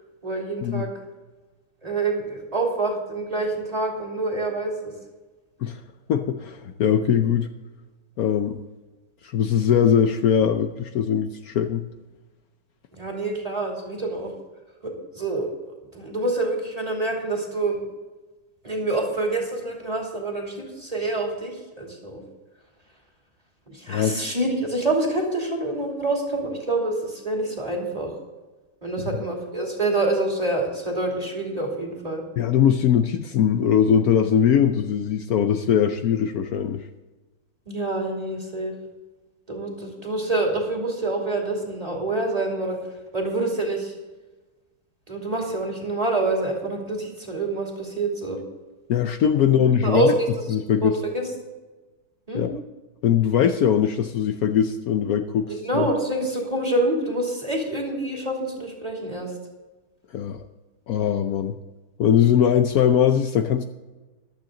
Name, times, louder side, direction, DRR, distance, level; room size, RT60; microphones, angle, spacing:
voice 1, 0.2-0.9 1.8-4.9 12.9-14.3 14.8-15.5 15.9-17.8 18.6-22.2 23.7-28.1 28.8-32.2 37.7-38.7 39.5-42.8 43.1-43.9 45.1-48.4 49.5-50.3 50.8-51.2 52.3-52.5 55.5-59.3, right 2 dB, 15° right, -1 dB, 3.0 m, -26 dB
voice 2, 6.1-7.5 8.2-8.6 9.2-11.8 23.9-24.2 32.4-36.9 48.9-50.1 50.5-51.0 52.3-52.5 53.0-55.9 60.1-60.4 60.9-61.5 62.0-63.6, left 8 dB, 90° left, 7 dB, 0.8 m, -21 dB
15.0 x 12.0 x 3.9 m, 1.2 s
omnidirectional pair, 2.4 m